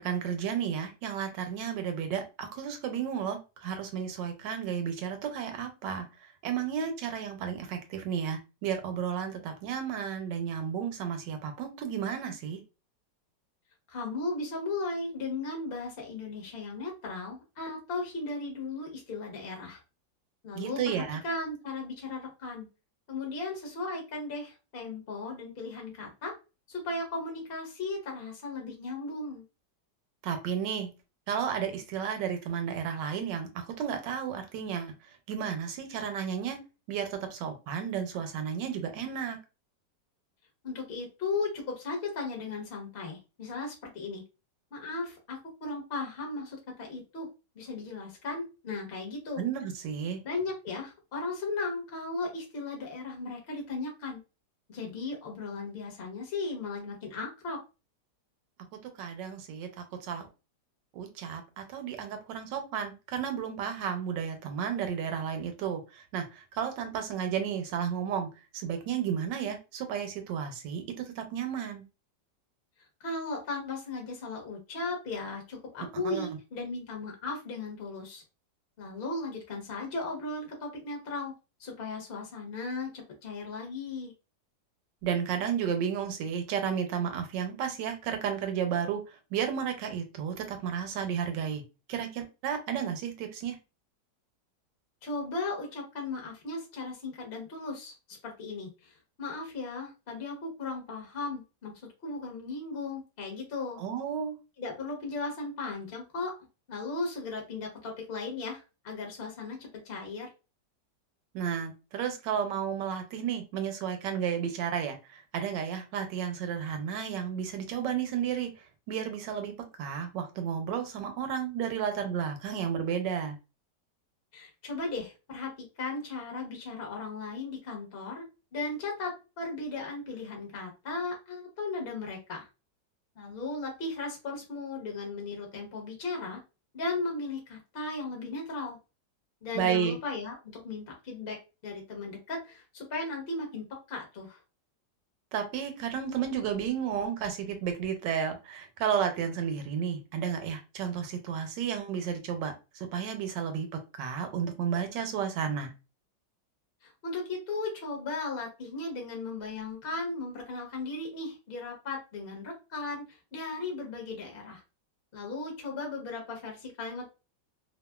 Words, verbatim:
Rekan kerja nih ya, yang latarnya beda-beda, aku tuh suka bingung loh, harus menyesuaikan gaya bicara tuh kayak apa. Emangnya cara yang paling efektif nih ya, biar obrolan tetap nyaman dan nyambung sama siapapun tuh gimana sih? Kamu bisa mulai dengan bahasa Indonesia yang netral atau hindari dulu istilah daerah. Lalu Gitu ya. perhatikan cara bicara rekan. Kemudian sesuaikan deh tempo dan pilihan kata supaya komunikasi terasa lebih nyambung. Tapi nih, kalau ada istilah dari teman daerah lain yang aku tuh nggak tahu artinya, gimana sih cara nanyanya biar tetap sopan dan suasananya juga enak? Untuk itu cukup saja tanya dengan santai. Misalnya seperti ini. Maaf, aku kurang paham maksud kata itu. Bisa dijelaskan? Nah, kayak gitu. Bener sih. Banyak ya, orang senang kalau istilah daerah mereka ditanyakan. Jadi obrolan biasanya sih malah makin akrab. Aku tuh kadang sih takut salah ucap atau dianggap kurang sopan karena belum paham budaya teman dari daerah lain itu. Nah, kalau tanpa sengaja nih salah ngomong, sebaiknya gimana ya supaya situasi itu tetap nyaman? Kalau tanpa sengaja salah ucap ya cukup akui Heeh. dan minta maaf dengan tulus. Lalu lanjutkan saja obrolan ke topik netral supaya suasana cepet cair lagi. Dan kadang juga bingung sih cara minta maaf yang pas ya ke rekan kerja baru biar mereka itu tetap merasa dihargai. Kira-kira ada nggak sih tipsnya? Coba ucapkan maafnya secara singkat dan tulus, seperti ini. Maaf ya, tadi aku kurang paham. Maksudku bukan menyinggung. Kayak gitu. Oh, Tidak perlu penjelasan panjang kok. Lalu segera pindah ke topik lain ya, agar suasana cepet cair. nah, terus kalau mau melatih nih, menyesuaikan gaya bicara ya, ada nggak ya latihan sederhana yang bisa dicoba nih sendiri, biar bisa lebih peka waktu ngobrol sama orang dari latar belakang yang berbeda? Coba deh perhatikan cara bicara orang lain di kantor dan catat perbedaan pilihan kata atau nada mereka. Lalu latih responsmu dengan meniru tempo bicara dan memilih kata yang lebih netral. Dan jangan Baik. lupa ya untuk minta feedback dari teman dekat supaya nanti makin peka tuh. Tapi kadang temen juga bingung kasih feedback detail. Kalau latihan sendiri nih, ada nggak ya contoh situasi yang bisa dicoba supaya bisa lebih peka untuk membaca suasana? Untuk itu coba latihnya dengan membayangkan memperkenalkan diri nih di rapat dengan rekan dari berbagai daerah. Lalu coba beberapa versi kalimat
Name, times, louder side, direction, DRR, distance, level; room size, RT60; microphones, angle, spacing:
voice 1, 0.0-12.6 20.6-21.2 30.2-30.9 31.3-34.9 35.3-36.6 36.9-39.4 49.4-50.2 59.0-59.7 60.0-60.3 60.9-68.3 68.5-71.8 76.0-76.3 85.0-91.6 91.9-93.6 103.8-104.4 111.3-118.5 118.9-123.4 139.5-140.0 145.3-153.7 154.0-155.7, right 8 dB, 80° right, 6 dB, 1.2 m, -32 dB
voice 2, 13.9-19.8 20.4-22.7 23.1-26.3 26.7-29.4 40.6-44.2 44.7-47.3 47.5-49.4 50.2-54.2 54.7-57.6 73.0-78.2 78.8-81.3 81.6-84.1 95.0-101.7 102.0-103.8 104.6-106.3 106.7-110.3 124.3-128.2 128.5-132.5 133.2-136.4 136.7-138.8 139.4-141.4 141.6-144.4 156.8-164.6 165.1-167.1, left 3 dB, 40° left, 0 dB, 0.9 m, -36 dB
2.9 x 2.4 x 2.2 m, 0.29 s
omnidirectional pair, 2.0 m